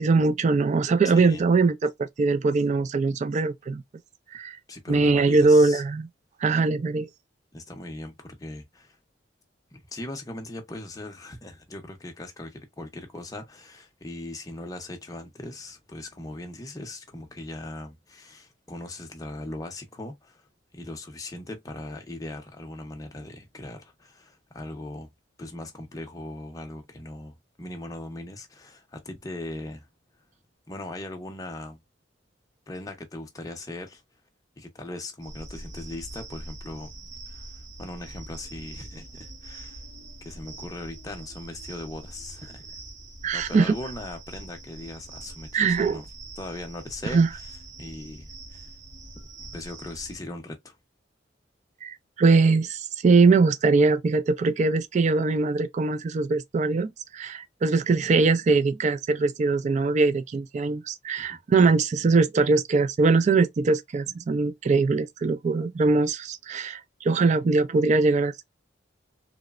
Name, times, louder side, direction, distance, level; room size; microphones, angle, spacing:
voice 1, 0.0-3.8 4.3-4.6 4.9-6.1 6.4-7.1 43.2-43.7 45.5-46.0 47.1-47.3 51.8-68.4, right 3 dB, 40° right, 0.3 m, -22 dB
voice 2, 1.0-1.4 4.7-5.8 7.5-9.0 9.7-20.5 20.7-25.1 25.4-29.9 30.7-31.8 32.7-34.0 34.6-36.9 37.3-39.8 40.2-42.7 43.3-46.1 46.4-47.5 47.8-48.7 49.4-50.8 61.2-61.4, left 1 dB, 20° left, 0.6 m, -39 dB
sound 1, 35.2-50.2, right 2 dB, 80° right, 0.9 m, -43 dB
3.0 x 2.0 x 2.3 m
head